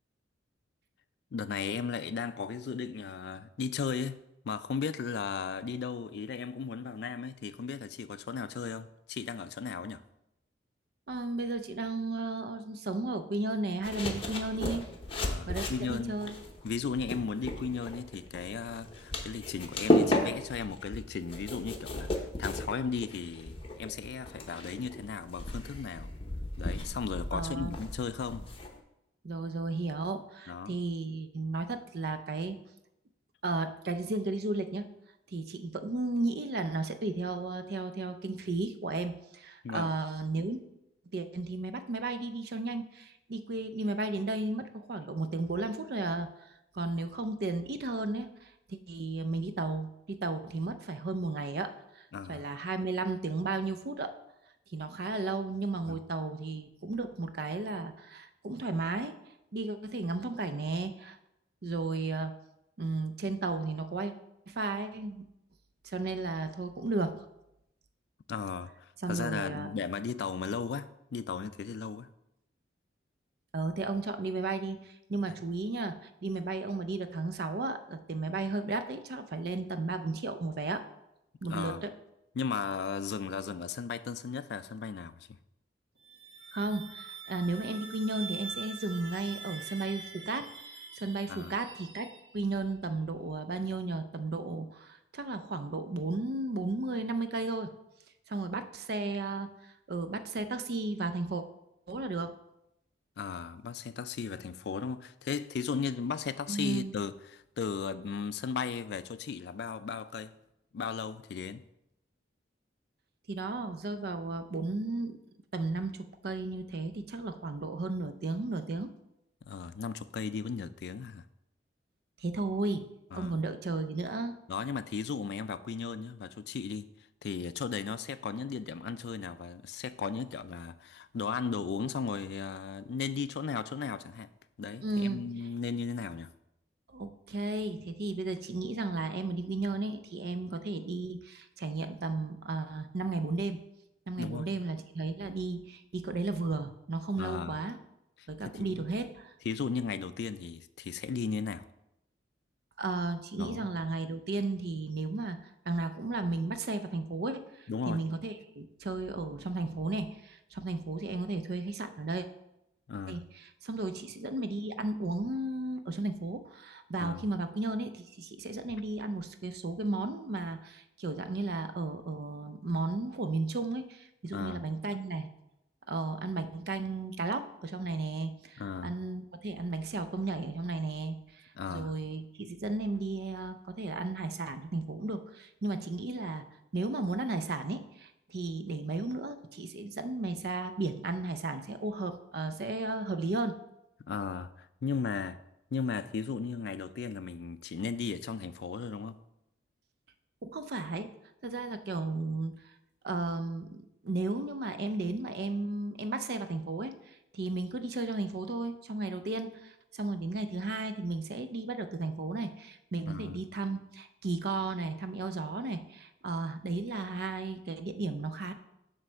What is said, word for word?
Đợt này em lại đang có cái dự định ờ, đi chơi ấy, mà không biết là đi đâu, ý là em cũng muốn vào Nam ấy, thì không biết là chị có chỗ nào chơi không? Chị đang ở chỗ nào ấy nhỉ? Ờ, bây giờ chị đang ờ, sống ở Quy Nhơn này, hay là mình Quy Nhơn đi, ở đây chị Quy sẽ đi Nhơn. chơi. Ví dụ như em muốn đi Quy Nhơn ấy thì cái ờ, cái lịch trình của em thì chị vẽ cho em một cái lịch trình, ví dụ như kiểu là tháng sáu em đi thì em sẽ phải vào đấy như thế nào, bằng phương thức nào. Đấy, xong rồi có chỗ Ờ, chơi không? rồi rồi hiểu. Đó. Thì nói thật là cái ờ, cái riêng cái đi du lịch nhá, thì chị vẫn nghĩ là nó sẽ tùy theo ờ, theo theo kinh phí của em. Vâng. Ờ, nếu tiền thì mày bắt máy bay đi đi cho nhanh, đi quê đi máy bay đến đây mất có khoảng độ một tiếng bốn lăm phút rồi à. Còn nếu không tiền ít hơn ấy thì mình đi tàu, đi tàu thì mất phải hơn một ngày á, Ờ, phải là hai mươi lăm tiếng bao nhiêu phút ạ, thì nó khá là lâu, nhưng mà ngồi vâng. tàu thì cũng được một cái là cũng thoải mái, đi có thể ngắm phong cảnh nè, rồi ờ, ừm, trên tàu thì nó có wifi, cho nên là thôi cũng được. Ờ, thật Xong ra rồi là ờ, để mà đi tàu mà lâu quá, đi tàu như thế thì lâu quá. ờ, thế ông chọn đi máy bay đi, nhưng mà chú ý nha, đi máy bay ông mà đi được tháng sáu á là tiền máy bay hơi bị đắt đấy, chắc là phải lên tầm ba bốn triệu một vé á, một lượt Ờ, đấy. nhưng mà dừng là dừng ở sân bay Tân Sơn Nhất là sân bay nào chị? Không, à, nếu mà em đi Quy Nhơn thì em sẽ dừng ngay ở sân bay Phú Cát. Sân bay Phú À, Cát thì cách Quy Nhơn tầm độ à, bao nhiêu nhờ, tầm độ chắc là khoảng độ bốn bốn mươi năm mươi cây thôi. Xong rồi bắt xe à, ở bắt xe taxi vào thành phố là được. à, bắt xe taxi về thành phố đúng không? Thế thí dụ như bắt xe taxi Ừm, từ từ ừm, sân bay về chỗ chị là bao bao cây, bao lâu thì đến? thì đó rơi vào à, bốn tầm năm chục cây như thế thì chắc là khoảng độ hơn nửa tiếng, nửa tiếng. Ờ, năm chục cây đi có nửa tiếng hả? Thế thôi, ông Ờ, còn đợi chờ gì nữa. đó, nhưng mà thí dụ mà em vào Quy Nhơn nhá, vào chỗ chị đi, thì chỗ đấy nó sẽ có những địa điểm ăn chơi nào và sẽ có những kiểu là đồ ăn đồ uống, xong rồi à, nên đi chỗ nào chỗ nào chẳng hạn. Đấy, thì em Ừm, nên như thế nào nhỉ? Ok, thế thì bây giờ chị nghĩ rằng là em mà đi Quy Nhơn ấy thì em có thể đi trải nghiệm tầm uh, năm ngày bốn đêm. Năm ngày Đúng bốn rồi. đêm là chị thấy là đi đi cỡ đấy là vừa, nó không lâu À, quá, với cả thế cũng thì, đi được hết. thí dụ như ngày đầu tiên thì thì sẽ đi như thế nào? Ờ, chị nghĩ Đó, rằng là ngày đầu tiên thì nếu mà đằng nào cũng là mình bắt xe vào thành phố ấy đúng thì rồi. mình có thể chơi ở trong thành phố này. Trong thành phố thì em có thể thuê khách sạn ở đây. Ờ, Xong rồi chị sẽ dẫn mày đi ăn uống ở trong thành phố. Vào ờ, khi mà vào Quy Nhơn ấy thì chị sẽ dẫn em đi ăn một cái số cái món mà kiểu dạng như là ở ở món của miền Trung ấy, ví dụ như là ờ, bánh canh này, ờ, ăn bánh canh cá lóc ở trong này nè, ờ, ăn có thể ăn bánh xèo tôm nhảy ở trong này nè, ờ, rồi chị sẽ dẫn em đi ờ, có thể là ăn hải sản trong thành phố cũng được. Nhưng mà chị nghĩ là nếu mà muốn ăn hải sản ấy thì để mấy hôm nữa chị sẽ dẫn mày ra biển ăn hải sản sẽ ô hợp ờ, sẽ hợp lý hơn. ờ. nhưng mà nhưng mà thí dụ như ngày đầu tiên là mình chỉ nên đi ở trong thành phố thôi đúng không? Cũng không phải, thật ra là kiểu ờ, nếu như mà em đến mà em em bắt xe vào thành phố ấy thì mình cứ đi chơi trong thành phố thôi trong ngày đầu tiên, xong rồi đến ngày thứ hai thì mình sẽ đi bắt đầu từ thành phố này, mình Ờ, có thể đi thăm Kỳ Co này, thăm Eo Gió này. Ờ, đấy là hai cái địa điểm nó khá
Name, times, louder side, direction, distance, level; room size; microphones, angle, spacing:
voice 1, 1.3-4.2 4.4-10.0 15.2-16.1 16.6-26.1 26.6-28.4 30.5-30.8 39.6-39.9 52.1-52.5 55.9-56.0 68.3-72.1 81.5-81.8 82.4-85.2 91.3-91.5 103.2-110.4 110.7-111.6 119.4-121.2 123.1-123.4 124.5-126.9 127.2-134.3 134.6-136.3 144.2-144.5 147.2-147.6 148.2-148.3 148.5-148.9 149.4-151.6 153.4-153.7 157.7-158.0 162.9-163.2 167.0-167.2 174.3-174.7 178.6-178.9 181.6-181.9 194.0-195.4 195.7-199.2 213.1-213.4, left 6 dB, 60° left, 0.3 m, -36 dB
voice 2, 11.1-14.8 15.5-16.4 27.3-27.8 29.2-32.6 33.4-34.9 35.3-40.6 41.1-46.3 46.7-54.1 54.7-59.2 59.5-61.2 61.6-62.3 62.8-64.1 64.5-65.3 65.8-67.2 69.0-69.7 73.5-80.8 81.4-81.9 86.5-90.5 91.0-92.1 92.3-97.7 98.3-99.5 99.9-101.4 101.9-102.3 106.5-106.9 113.3-115.2 115.5-118.9 122.2-122.8 123.1-124.3 134.8-135.2 136.9-143.6 144.1-147.8 148.3-149.3 152.8-162.3 163.1-175.3 175.9-186.4 186.7-193.5 200.4-201.1 201.4-202.6 203.0-218.5, right 3 dB, 60° right, 0.5 m, -34 dB
sound 1, 13.8-28.8, left 1 dB, 30° left, 0.8 m, -34 dB
sound 2, 86.0-92.6, right 4 dB, 75° right, 1.0 m, -44 dB
7.6 x 3.2 x 6.2 m
head